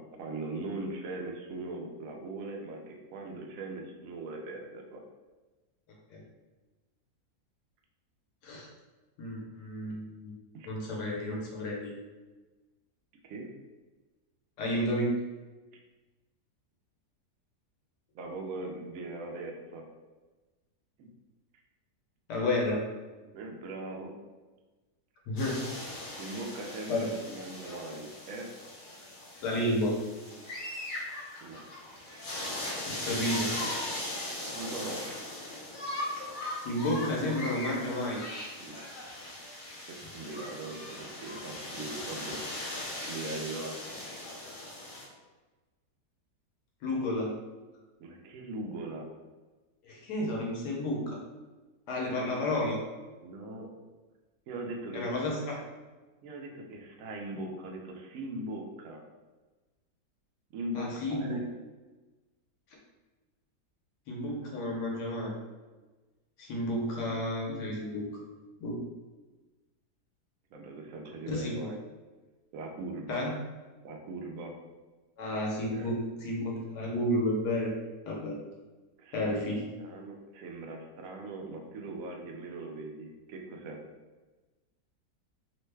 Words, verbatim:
quando non c'è nessuno la vuole, ma anche quando c'è nessuno vuole perderla. Ok. Mm, non saprei, non saprei. Che Aiutami. la paura ti viene alla testa. La guerra. Eh, bravo. In bocca sempre Vabbè. ma non mai. Eh? La lingua. No. Il sorriso. No. In bocca sempre non mangia mai. No. Che è complicato, questo perché infatti proprio livelli bassi. Lugola. Ma che lugola? E che ne so, in- sta in bocca. Ah, le mannaparole. No. Io ho detto È una che cosa strana. io ho detto che sta in bocca, ho detto si in bocca. Ah, sì, in, bo- Imboccare. in bocca ma non mangia mai. Si imbocca. Cos'è che si imbocca? Boh. Vabbè, questo è alto Cosa si livello, fa? eh. La curva. Eh? La curva. Ah, si imbocca, si imbocca la curva, è vero. Vabbè, era Sembra difficile. strano, sembra strano, ma più lo guardi e meno lo vedi. Che cos'è?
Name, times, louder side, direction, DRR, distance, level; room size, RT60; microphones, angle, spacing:
voice 1, 0.0-5.0 10.5-10.7 11.3-11.4 13.3-13.5 18.1-19.8 21.0-21.1 23.3-24.1 26.2-28.5 31.4-31.6 34.5-35.3 38.6-38.8 39.9-42.4 43.0-43.8 48.0-49.1 52.0-52.1 53.2-53.7 54.5-55.1 56.2-59.0 60.5-61.4 70.5-71.8 72.5-73.2 73.8-74.5 75.7-75.9 79.0-83.8, right 2 dB, 70° right, 1 dB, 0.8 m, -40 dB
voice 2, 9.2-10.3 10.7-11.9 14.6-15.2 22.3-22.8 25.3-25.6 26.9-27.1 29.4-30.0 32.9-33.5 36.6-38.2 46.8-47.3 49.8-51.2 51.9-52.8 54.9-55.6 60.7-61.4 64.1-65.4 66.4-68.2 68.6-68.8 71.3-71.7 73.1-73.3 75.2-77.7 78.0-78.4 79.1-79.7, left 1 dB, 90° left, -2 dB, 1.3 m, -31 dB
sound 1, 25.4-45.1, left 1 dB, 65° left, 0.5 m, -39 dB
3.1 x 2.1 x 3.2 m, 1.2 s
omnidirectional pair, 1.7 m